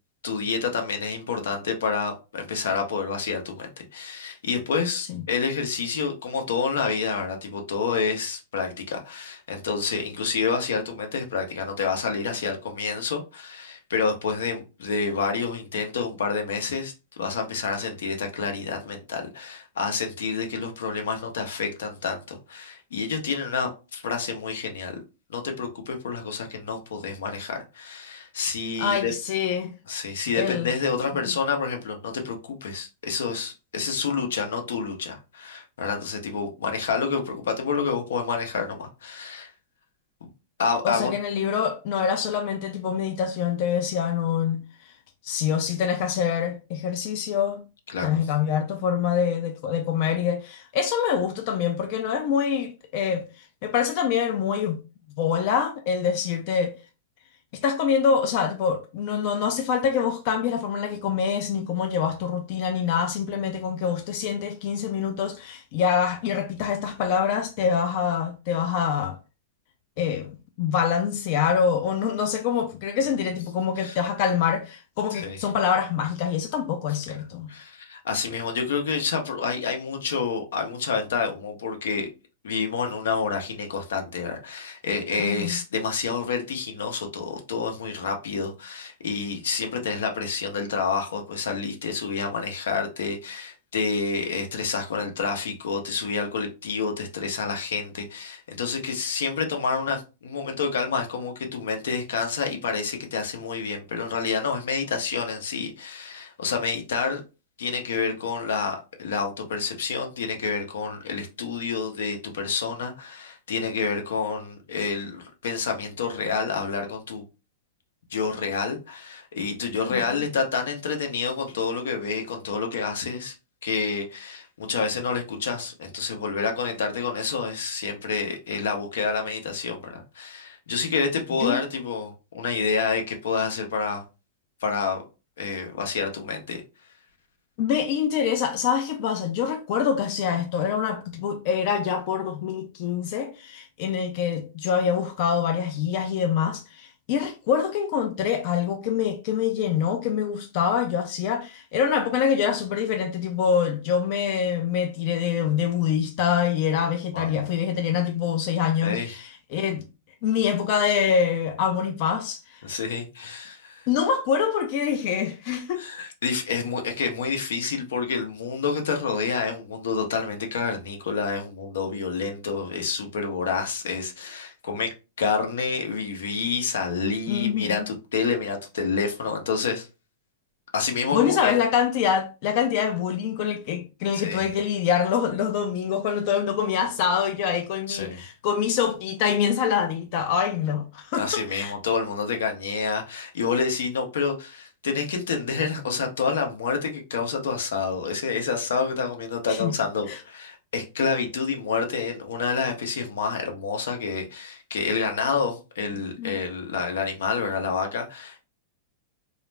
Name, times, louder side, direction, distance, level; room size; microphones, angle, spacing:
voice 1, 0.2-16.9 17.2-25.0 25.3-29.1 29.9-39.5 40.6-41.1 47.9-48.2 73.8-74.0 75.1-75.4 77.5-82.1 82.4-107.2 107.6-117.2 118.1-123.3 123.6-134.0 134.6-135.0 135.4-136.6 157.1-157.4 158.8-159.2 162.6-163.9 165.8-174.9 175.2-179.9 180.7-181.5 184.1-184.4 187.9-188.2 191.1-208.4, left 5 dB, 90° left, 0.6 m, -28 dB
voice 2, 28.8-29.7 30.3-30.7 31.3-31.4 40.8-44.6 45.2-47.6 48.0-54.8 55.2-56.8 57.6-69.2 70.0-77.5 85.2-85.6 119.9-120.0 131.4-131.6 137.6-159.9 160.2-162.7 163.9-165.8 177.3-177.9 181.1-191.7 199.5-199.7 200.1-200.2 206.2-206.3, left 8 dB, 50° left, 0.4 m, -25 dB
2.4 x 2.1 x 3.1 m
supercardioid pair, 145°, 0 cm